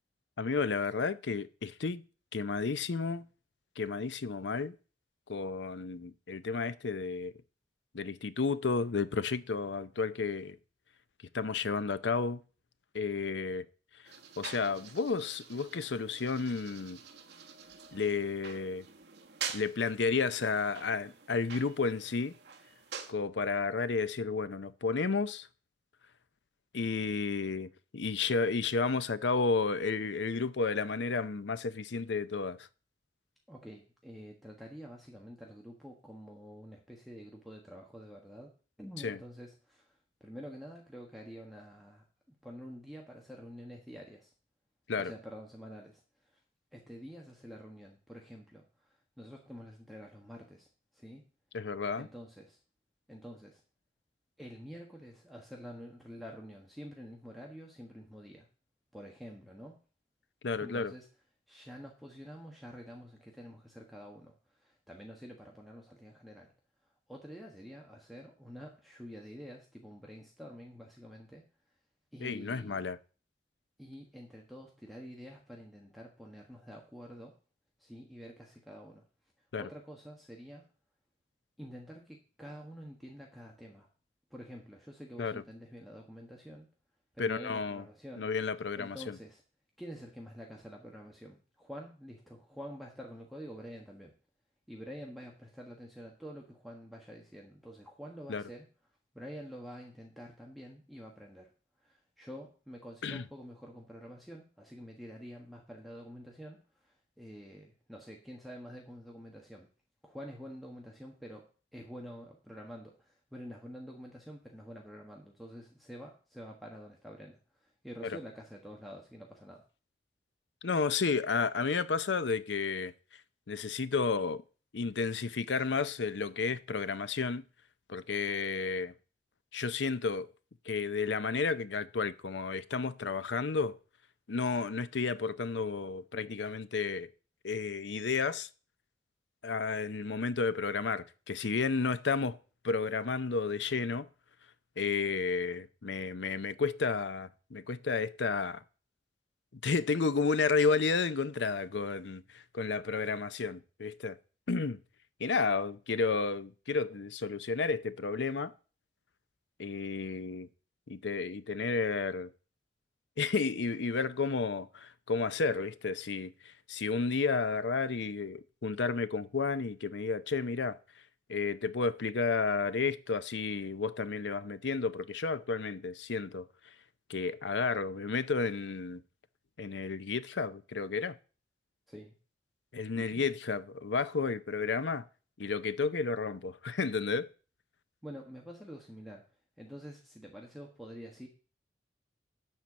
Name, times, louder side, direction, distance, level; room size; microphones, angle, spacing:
voice 1, 0.4-2.0 2.3-3.2 3.8-4.7 5.3-7.3 7.9-10.6 11.3-12.4 12.9-13.7 14.4-17.0 17.9-18.8 19.5-22.3 23.1-25.5 26.7-32.7 39.0-39.2 44.9-45.1 51.5-52.1 60.4-60.9 72.2-73.0 79.5-79.7 85.2-85.4 87.2-87.8 88.2-89.2 98.3-98.4 103.0-103.2 118.0-118.1 120.6-122.9 123.5-124.4 124.7-127.4 127.9-128.9 129.5-130.3 130.7-133.8 134.3-137.1 137.4-138.5 139.4-142.4 142.6-144.1 144.8-148.6 149.6-154.2 154.5-154.8 155.2-158.5 159.6-160.5 160.9-162.3 163.2-166.3 166.7-170.8 171.3-176.5 177.1-179.0 179.6-181.2 182.7-185.0 185.4-187.3, left 4 dB, 90° left, 0.6 m, -32 dB
sound 1, 14.1-23.1, right 7 dB, 75° right, 1.2 m, -46 dB
voice 2, 33.5-38.5 38.8-44.3 45.0-46.4 46.7-50.7 50.9-51.2 52.0-52.6 53.1-53.6 54.4-58.5 58.9-59.8 60.6-61.1 61.5-66.5 67.1-71.4 72.1-72.9 73.8-77.3 77.8-79.0 79.6-80.6 81.6-83.9 84.3-86.7 87.1-88.3 88.8-89.4 89.8-94.1 94.7-98.7 99.1-101.5 101.8-109.7 110.0-111.5 111.7-119.6 181.9-182.1 182.9-183.3 188.0-189.2 189.6-191.3, equal, ahead, 1.3 m, -48 dB
11.5 x 4.5 x 7.3 m
head